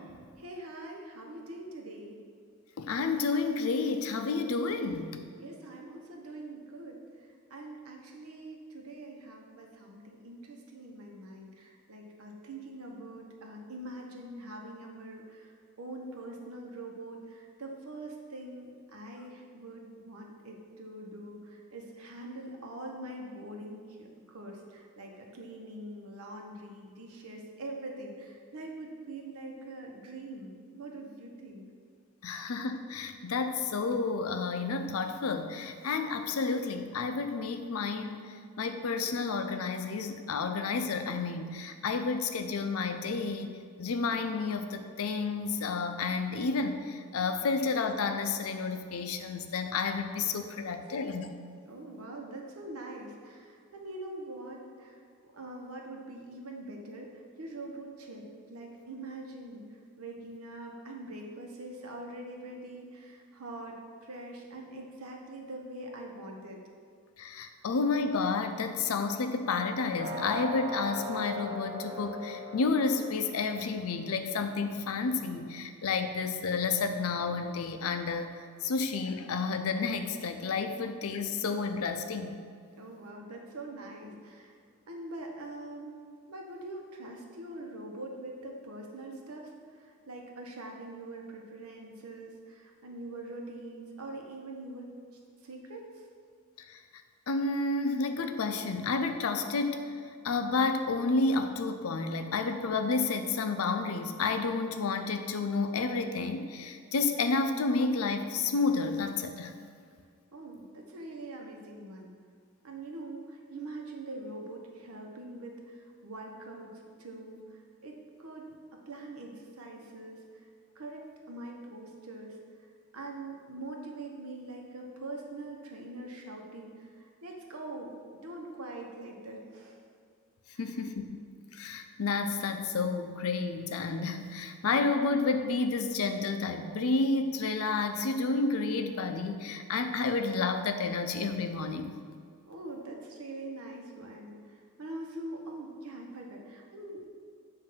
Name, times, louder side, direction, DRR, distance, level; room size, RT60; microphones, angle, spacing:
voice 1, 0.4-2.2 5.4-31.7 51.7-55.0 55.3-59.6 60.0-66.6 82.8-84.5 84.9-89.5 89.8-94.9 95.4-96.1 110.3-112.1 112.6-118.5 118.9-120.5 120.7-122.4 122.9-129.9 130.5-130.8 142.5-147.1, right 2 dB, 85° right, 0 dB, 0.9 m, -43 dB
voice 2, 2.8-5.2 32.2-38.3 38.6-51.3 67.2-78.3 78.6-82.4 96.7-96.8 97.3-99.8 100.2-109.5 130.6-131.2 131.5-142.0, left 4 dB, 75° left, 7 dB, 0.5 m, -30 dB
sound 1, 70.0-75.6, left 1 dB, 40° right, 0.6 m, -40 dB
7.4 x 2.6 x 5.6 m, 2.1 s
head